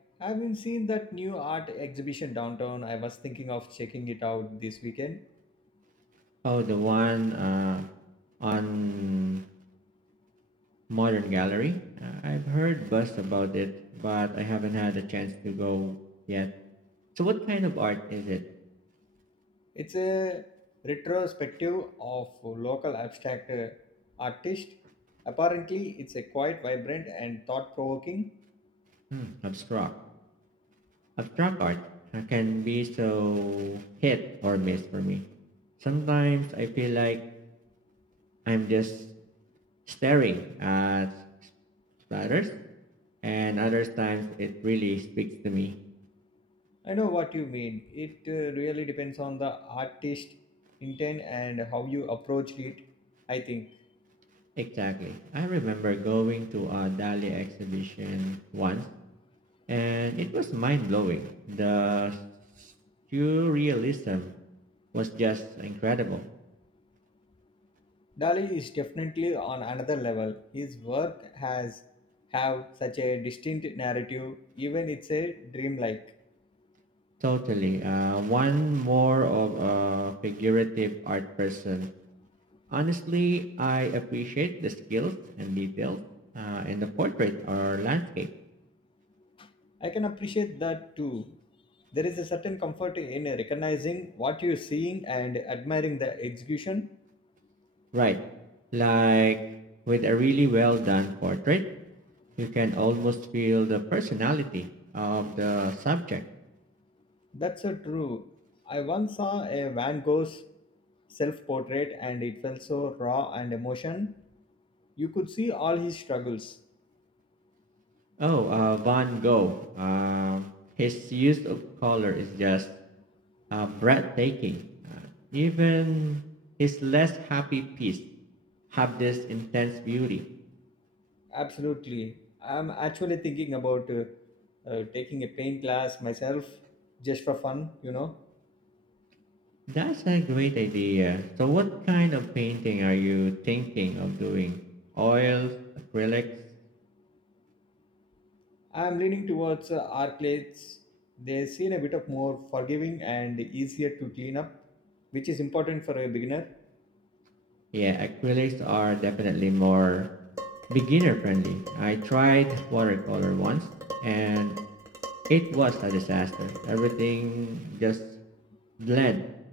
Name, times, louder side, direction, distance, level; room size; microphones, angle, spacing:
voice 1, 0.2-5.2 19.8-20.4 20.8-23.7 24.2-24.7 25.3-28.3 46.8-50.3 50.8-52.7 53.3-53.7 68.2-71.8 72.3-76.0 89.4-89.5 89.8-91.3 91.9-96.9 107.3-108.2 108.7-110.4 111.1-114.1 115.0-116.6 131.3-132.1 132.4-134.1 134.6-136.5 137.0-138.1 148.7-150.8 151.2-154.5 155.1-156.5, left 3 dB, 25° left, 0.4 m, -31 dB
voice 2, 6.4-7.9 8.4-9.4 10.9-13.7 13.9-16.0 16.3-16.5 17.2-18.4 29.1-29.9 31.2-31.8 32.1-35.2 35.8-37.2 38.5-38.9 40.0-41.1 42.1-42.5 43.2-45.7 54.6-58.8 59.7-62.2 63.1-64.3 64.9-66.3 77.2-81.9 82.7-86.0 86.3-88.3 97.9-98.2 98.7-99.4 99.9-101.6 102.4-104.7 104.9-106.2 118.2-120.5 120.8-122.7 123.5-125.1 125.3-126.2 126.6-128.0 128.7-130.2 139.7-144.6 145.0-145.5 145.9-146.2 157.7-160.1 160.7-163.6 164.0-164.6 165.3-168.0 168.8-169.2, right 1 dB, 40° right, 1.1 m, -26 dB
Dishes pots and pans, 160.4-167.2, right 2 dB, 15° right, 1.2 m, -41 dB
29.5 x 10.0 x 4.2 m
head